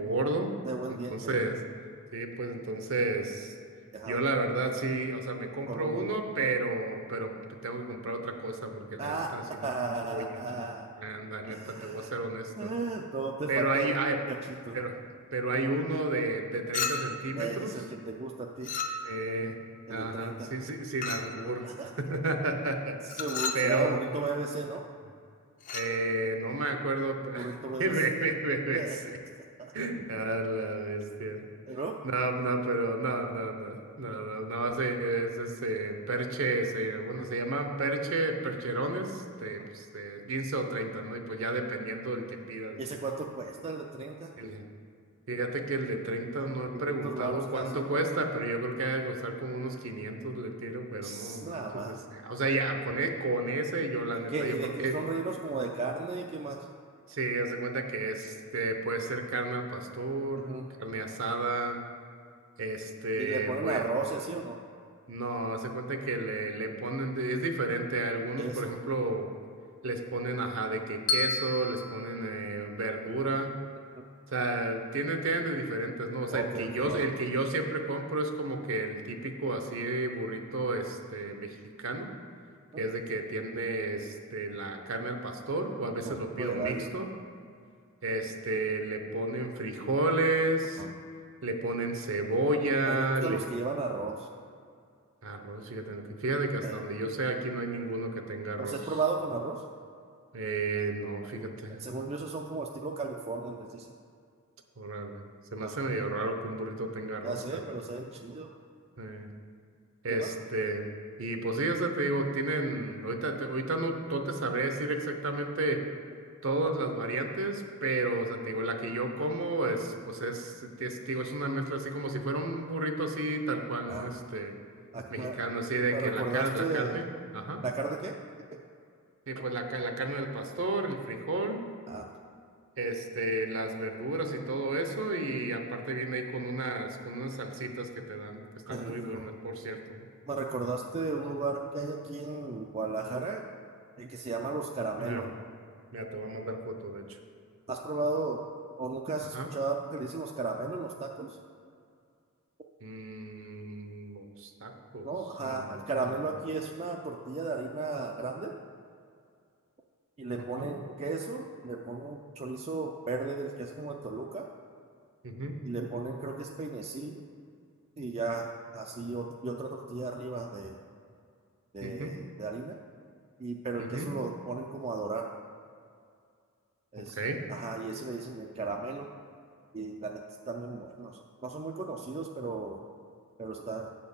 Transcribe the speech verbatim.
gordo. De buen diente. Entonces, sí, pues entonces, ajá, yo la verdad sí, o sea, me compro ¿cómo? Uno, pero, pero tengo que comprar otra cosa porque la otra sí no voy. Ah, La neta, te voy a ser honesto. No, te pero, hay, hay, pero, pero hay uno de, de treinta centímetros. Es el que te gusta a ti. Eh, ajá, sí, sí, sin albur. Pero bonito B B C, ¿no? Eh, no me acuerdo. B B C. Ah, la bestia. ¿No? No, no, pero no, no, no. No, no, nada más es ese perche, se, bueno, se llaman perche, percherones de, pues, de quince o treinta, ¿no? Y pues ya dependiendo del que pidan. ¿Y ese cuánto cuesta el de treinta? El, fíjate que el de treinta no he preguntado cuánto cuesta, pero yo creo que debe costar como unos quinientos le tiro, pero no. Nada más. O sea, ya con, con ese yo la neta. ¿Qué? Yo porque, ¿son rellenos como de carne y qué más? Sí, haz de cuenta que este, puede ser carne al pastor, uh-huh, carne asada. Este, ¿Y le ponen bueno, arroz así o no? No, se cuenta que le, le ponen, es diferente. Algunos, ¿eso? Por ejemplo, les ponen ajá de que queso, les ponen eh, verdura. O sea, tienen, tienen de diferentes, ¿no? O sea, okay, el, que yo, el que yo siempre compro es como que el típico así burrito este, mexicano, que es de que tiene este, la carne al pastor, o a veces lo pido mixto. Este, le ponen frijoles. Le ponen cebolla. Le... los que llevan arroz. Arroz, fíjate, fíjate que hasta donde yo sé aquí no hay ninguno que tenga arroz. ¿Has probado con arroz? Eh, no, fíjate. Según yo, esos son como estilo California, les dicen. Raro. Se me hace medio raro que un burrito tenga arroz. Ah, sí, pero sabe chido. Eh, este, y pues sí, o sea, te digo, tienen, ahorita, te, ahorita no, no te sabré decir exactamente todas las variantes, pero o sea, te digo, la que yo como es, pues es, es, digo, es una mezcla así como si fuera un burrito así, tal cual, ah, este, ah, mexicano, así de que la carne, la carne, ajá. ¿La carne qué? Sí, pues la, la carne del pastor, el frijol, ah, este, las verduras y todo eso, y aparte viene ahí con unas, con unas salsitas que te dan, que están muy buenas, por cierto. Me recordaste un lugar que hay aquí en Guadalajara, que se llama Los Caramelos. Mira, te voy a mandar foto, de hecho. ¿Has probado o nunca has escuchado ¿Ah? que le dicen los caramelos en los tacos? Mmm, los tacos. No, ajá, el caramelo aquí es una tortilla de harina grande y le ponen queso, le ponen chorizo verde que es como de Toluca, uh-huh, y le ponen, creo que es peinecil, y ya así, y otra tortilla arriba de, de, uh-huh, de harina, y, pero el uh-huh, queso lo ponen como a dorar. Es, okay. Ajá, y ese le dicen el caramelo. Y la neta están bien buenos. No son muy conocidos, pero, pero está,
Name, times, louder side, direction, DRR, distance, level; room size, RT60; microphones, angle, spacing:
voice 1, 0.0-0.5 0.9-1.6 2.1-3.5 4.1-7.3 7.6-10.5 11.0-12.7 13.5-14.2 14.7-15.0 15.3-17.7 19.0-19.6 19.9-21.7 22.0-23.0 23.5-24.0 25.7-28.8 29.7-31.5 32.1-42.9 44.4-44.6 45.3-55.0 57.1-60.5 60.8-61.8 62.6-63.8 65.1-69.3 69.8-73.6 74.3-82.1 82.8-87.1 88.0-90.8 91.4-93.4 95.2-98.8 100.3-101.8 104.8-105.2 105.5-107.7 109.0-109.3 110.0-110.9 111.2-115.8 116.4-124.5 125.1-127.6 129.3-131.7 132.8-140.1 145.0-145.3 145.9-147.0 149.3-149.5 152.8-155.1 155.4-155.7 156.0-156.1 160.5-160.7 165.2-165.5 171.8-172.1 173.9-174.1 177.0-177.4, right 2 dB, 65° right, 5 dB, 0.7 m, -32 dB
voice 2, 0.6-1.3 3.9-4.2 5.7-6.0 9.0-9.3 9.6-10.9 11.4-12.1 12.6-13.9 14.3-14.8 17.4-18.7 19.9-20.5 21.6-21.9 23.2-24.8 27.3-27.9 28.7-29.0 29.6-29.7 31.7-32.0 39.6-39.7 42.8-44.3 46.7-48.0 51.0-52.0 54.3-56.7 60.4-60.7 63.2-64.6 68.4-68.8 74.0-74.1 76.3-77.1 82.7-82.8 86.1-86.9 90.8-90.9 92.8-94.3 96.6-96.8 98.6-99.6 101.7-103.9 105.6-105.7 107.2-108.5 110.1-110.3 123.9-124.2 124.9-125.4 125.9-127.0 127.6-128.2 128.5-128.6 131.9-132.0 138.7-139.3 140.3-143.4 144.0-145.3 147.7-148.4 148.8-151.4 155.0-158.5 160.2-164.5 165.6-167.2 168.0-170.8 171.7-172.8 173.4-175.3 176.9-177.2 177.5-179.1 179.7-182.8 183.4-183.9, right 3 dB, 30° right, 2 dB, 0.4 m, -35 dB
Chink clink, 16.7-17.3 18.6-19.3 21.0-21.4 23.1-23.7 25.6-26.0, left 5 dB, 35° left, 0.6 m, -33 dB
Bell, 71.1-73.3, left 3 dB, 85° left, 1.1 m, -33 dB
8.2 x 4.3 x 7.0 m, 2.2 s
head